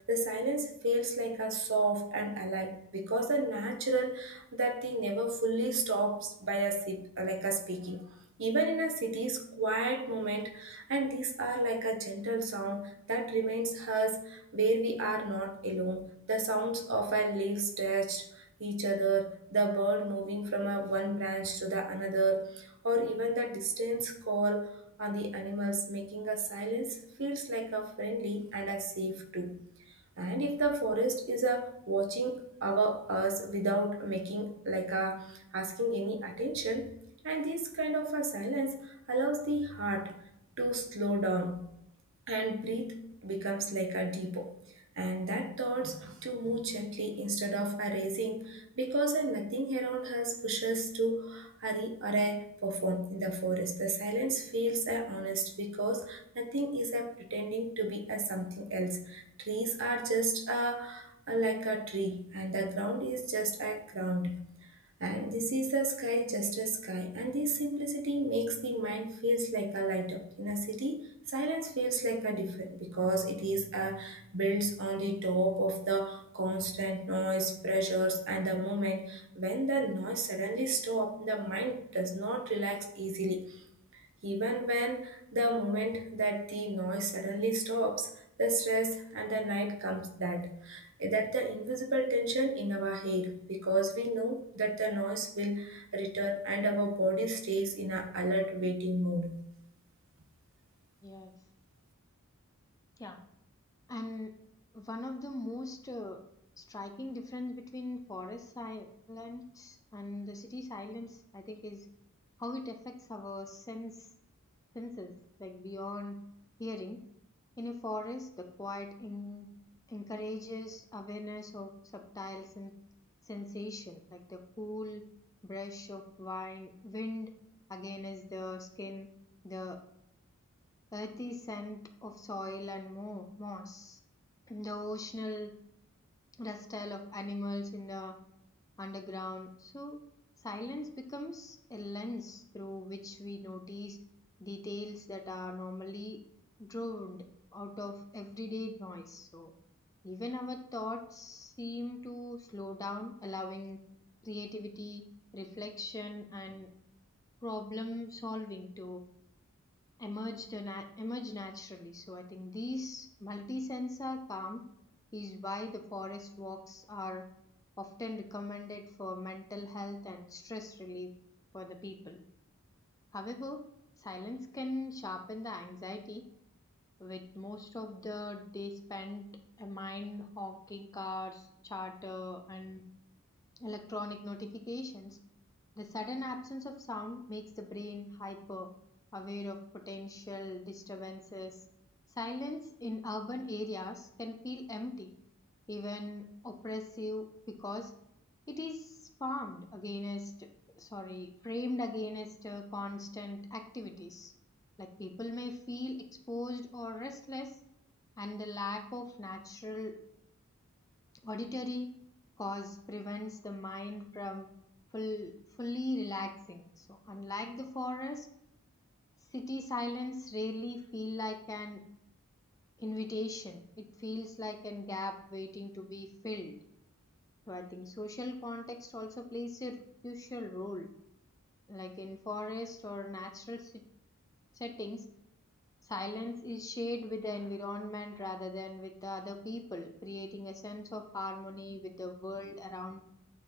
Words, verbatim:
The silence feels like a soft and alive because the natural that they never fully stops by a sip, like a speaking. Even in a city's quiet moment, and these are like a gentle sound that reminds us where we are not alone. The sounds of a leaf stretched each other, the bird moving from a one branch to the another, or even the distance call on the animals making a silence feels like a friendly and a safe too. And if the forest is a watching our us without making like a asking any attention, and this kind of a silence allows the heart to slow down and breathe becomes like a depot, and that thoughts to move gently instead of erasing because uh, nothing around us pushes to hurry or uh, perform. In the forest the silence feels uh, honest because nothing is uh, pretending to be a something else. Trees are just uh, uh, like a tree and the ground is just a ground, and this is the sky, just a sky. And this simplicity makes the mind feels like a lighter. In a city, silence feels like a different because it is uh, built on the top of the constant noise, pressures, and the moment when the noise suddenly stops, the mind does not relax easily. Even when the moment that the noise suddenly stops, the stress and the night comes that that the invisible tension in our head because we know that the noise will return and our body stays in a alert waiting mode. Yes. Yeah. And one of the most uh, striking difference between forest silence and the city silence, I think, is how it affects our sense senses, like beyond hearing. In a forest, the quiet in, encourages awareness of subtle sen- sensation, like the cool brush of wine, wind against the skin, the earthy scent of soil and mo- moss, and the oceanal rustle of animals in the underground. So, silence becomes a lens through which we notice details that are normally drowned out of everyday noise. So, even our thoughts seem to slow down, allowing creativity, reflection, and problem solving to emerged na- emerge naturally. So I think these multi-sensor calm is why the forest walks are often recommended for mental health and stress relief for the people. However, silence can sharpen the anxiety with most of the day spent a mind hawking cars, charter, and electronic notifications. The sudden absence of sound makes the brain hyper aware of potential disturbances. Silence in urban areas can feel empty, even oppressive, because it is farmed against, sorry, framed against uh, constant activities. Like people may feel exposed or restless, and the lack of natural auditory cause prevents the mind from full, fully relaxing. So, unlike the forest, city silence rarely feel like an invitation. It feels like a gap waiting to be filled. So, I think social context also plays a crucial role. Like in forest or natural sit- settings, silence is shared with the environment rather than with the other people, creating a sense of harmony with the world around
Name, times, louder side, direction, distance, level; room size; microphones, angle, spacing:
voice 1, 0.1-8.0 8.4-24.7 25.0-29.6 30.2-36.9 37.2-40.2 40.6-41.6 42.3-44.5 45.0-64.4 65.0-71.0 71.3-83.6 84.2-88.1 88.4-99.3, right 2 dB, 60° right, 1.1 m, -32 dB
voice 2, 103.9-104.3 104.7-106.2 106.6-111.8 112.4-114.0 114.7-115.1 115.4-116.2 116.6-117.0 117.6-119.5 119.9-122.7 123.3-125.0 125.4-127.3 127.7-129.1 129.4-129.8 130.9-134.0 134.5-135.5 136.4-138.2 138.8-140.0 140.4-144.0 144.4-146.2 146.6-147.2 147.5-149.5 150.0-153.8 154.2-155.0 155.3-156.7 157.4-159.0 160.0-164.6 165.1-167.3 167.8-171.1 171.5-172.2 173.1-173.6 174.0-176.2 177.0-179.3 179.6-182.8 183.6-185.2 185.8-188.7 189.1-191.6 192.2-195.1 195.7-197.9 198.5-200.5 200.8-204.3 204.8-207.5 208.2-209.9 211.2-211.9 212.4-214.5 214.9-215.3 215.6-218.3 219.3-221.8 222.8-226.6 227.5-230.9 231.7-233.8 234.6-235.0 235.9-243.0, left 2 dB, 15° left, 0.6 m, -40 dB
9.4 x 4.6 x 3.9 m
head